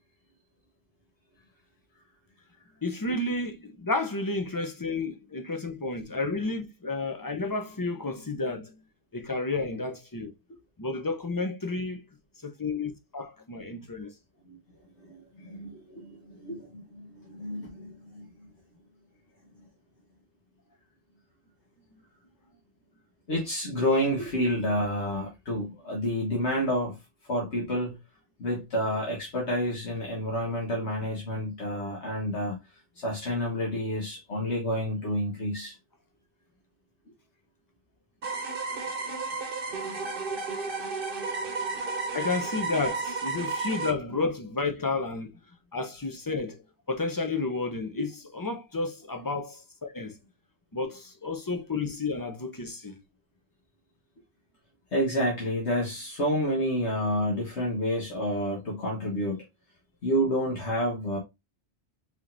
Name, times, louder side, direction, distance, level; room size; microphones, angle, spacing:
voice 1, 2.8-8.7 9.1-10.3 10.8-12.0 12.4-14.1 42.1-45.3 45.7-46.6 46.9-50.1 50.7-53.0, left 3 dB, 25° left, 0.6 m, -31 dB
voice 2, 15.0-18.5 23.3-27.0 27.3-28.0 28.4-32.6 32.9-35.8 48.0-48.1 54.9-59.4 60.0-61.2, equal, 75° left, 1.6 m, -29 dB
sound 1, 38.2-43.9, right 4 dB, 55° right, 1.0 m, -32 dB
5.0 x 3.8 x 2.6 m
omnidirectional pair, 1.2 m